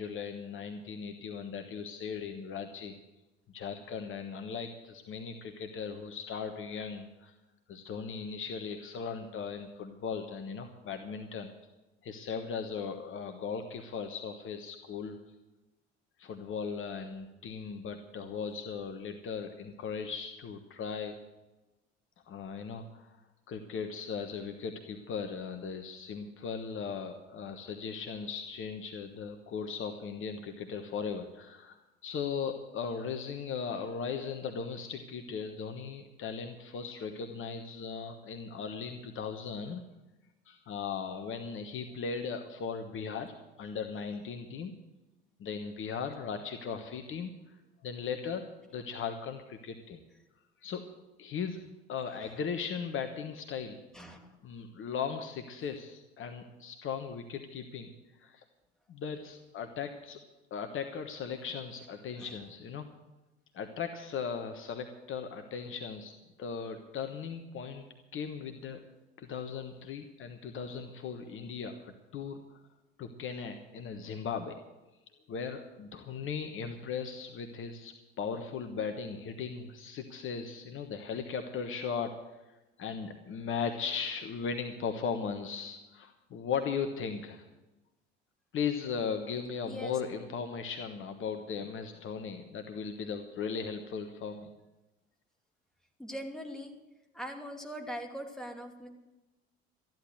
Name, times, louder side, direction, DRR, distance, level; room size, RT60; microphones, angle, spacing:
voice 1, 0.0-2.9 3.5-7.3 7.7-11.5 12.0-15.2 16.2-21.1 22.3-23.2 23.5-31.8 32.0-39.8 40.5-44.8 45.4-47.3 47.8-48.5 48.7-50.0 50.6-50.9 51.2-53.8 54.4-57.9 58.2-58.4 58.9-60.2 60.5-62.9 63.5-66.1 66.4-67.8 68.1-68.8 69.2-72.4 73.0-74.6 75.3-82.2 82.8-87.4 88.5-94.5, left 6 dB, 40° left, 6 dB, 1.3 m, -38 dB
voice 2, 53.9-54.3 89.7-89.9 96.0-96.7 97.1-98.9, equal, ahead, 3 dB, 2.6 m, -41 dB
14.0 x 10.5 x 7.9 m, 1.1 s
figure-of-eight pair, 60°, 33 cm